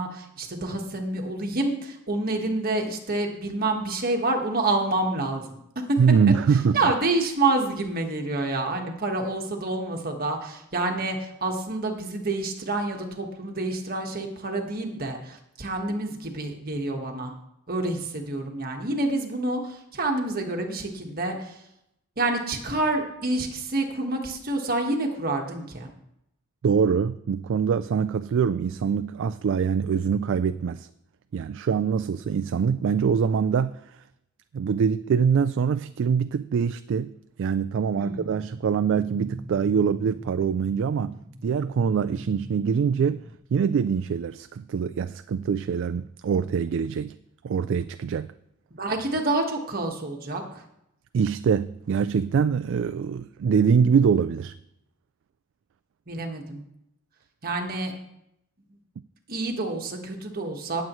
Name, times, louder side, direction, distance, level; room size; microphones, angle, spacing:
voice 1, 0.0-5.6 5.9-6.0 6.7-17.3 17.7-21.5 22.2-25.9 37.9-38.3 48.7-50.6 56.1-56.6 57.4-57.9 59.3-60.8, right 2 dB, 45° right, 1.5 m, -28 dB
voice 2, 6.0-6.9 26.6-30.9 31.3-33.8 34.5-37.1 37.4-43.2 43.5-47.1 47.4-48.3 51.1-54.5, right 6 dB, 60° right, 0.3 m, -24 dB
sound 1, 38.1-43.4, equal, 15° right, 1.1 m, -43 dB
18.0 x 7.8 x 3.1 m
head